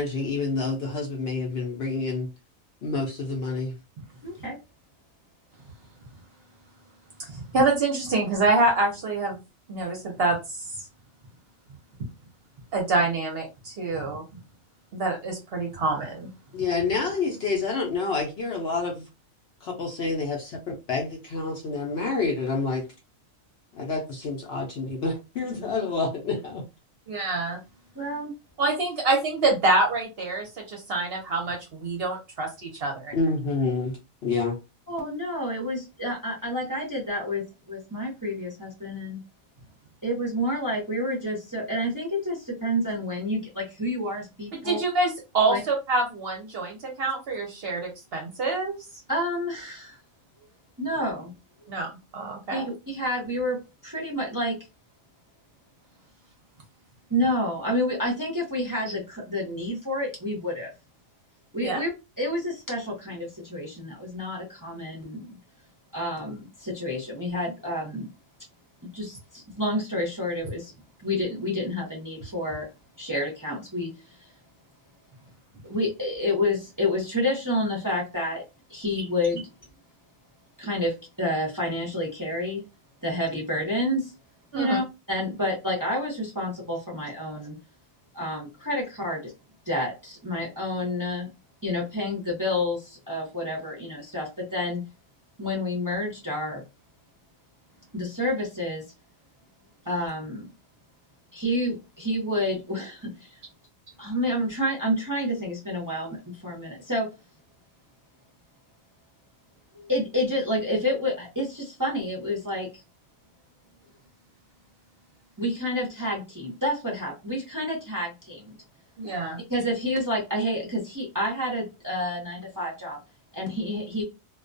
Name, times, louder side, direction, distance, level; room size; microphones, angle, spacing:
voice 1, 0.0-2.3 2.8-3.8 16.5-19.1 19.6-22.8 23.7-26.6 33.1-34.6, left 3 dB, 60° left, 0.7 m, -28 dB
voice 2, 4.2-4.6 27.9-28.3 34.9-39.2 40.0-44.8 45.5-45.6 49.1-50.0 50.8-51.3 52.5-53.6 53.8-54.6 57.1-60.7 61.5-61.9 62.2-65.4 65.9-68.1 68.9-70.7 71.0-72.7 73.0-74.2 75.6-78.4 78.7-79.5 80.6-82.6 83.0-84.1 84.5-84.8 85.1-87.6 88.1-89.3 89.7-91.3 91.6-94.8 95.4-96.6 97.9-98.8 99.9-100.5 101.3-103.4 104.0-106.2 106.4-107.1 109.7-112.7 115.4-118.6 119.5-123.0 123.3-124.0, left 1 dB, 20° right, 0.5 m, -29 dB
voice 3, 7.2-9.4 9.7-10.7 12.7-14.2 14.9-16.3 27.1-27.6 28.6-33.2 44.6-48.8 51.7-51.9 52.1-52.7 61.6-61.8 84.5-84.8 119.0-119.4, right 2 dB, 55° right, 0.8 m, -26 dB
2.3 x 2.2 x 2.5 m
omnidirectional pair, 1.4 m